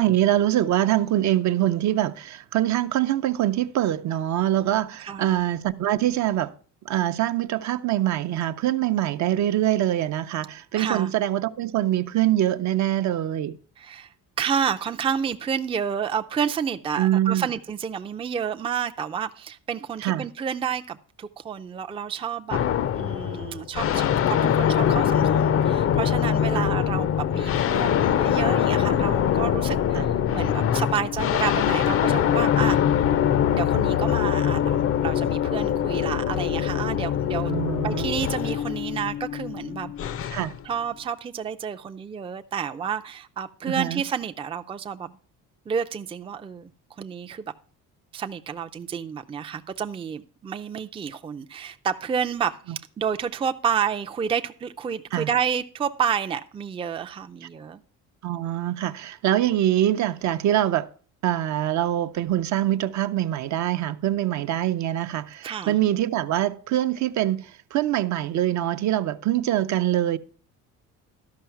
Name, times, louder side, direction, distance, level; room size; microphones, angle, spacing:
voice 1, 0.0-6.5 6.8-13.6 17.0-17.5 20.0-20.2 26.5-26.7 29.9-30.1 37.4-38.1 40.3-40.5 43.7-44.0 55.1-55.3 58.2-60.9 61.2-70.2, right 13 dB, 60° right, 0.6 m, -24 dB
voice 2, 5.0-5.4 10.8-11.1 13.8-22.6 22.9-32.8 33.5-37.5 37.8-39.9 40.6-45.1 45.7-46.7 47.0-47.5 48.1-57.8 65.4-65.8, right 7 dB, 15° right, 0.4 m, -30 dB
sound 1, 22.5-40.6, left 9 dB, 45° left, 0.5 m, -23 dB
12.5 x 5.5 x 5.8 m
cardioid pair, 120°, 32 cm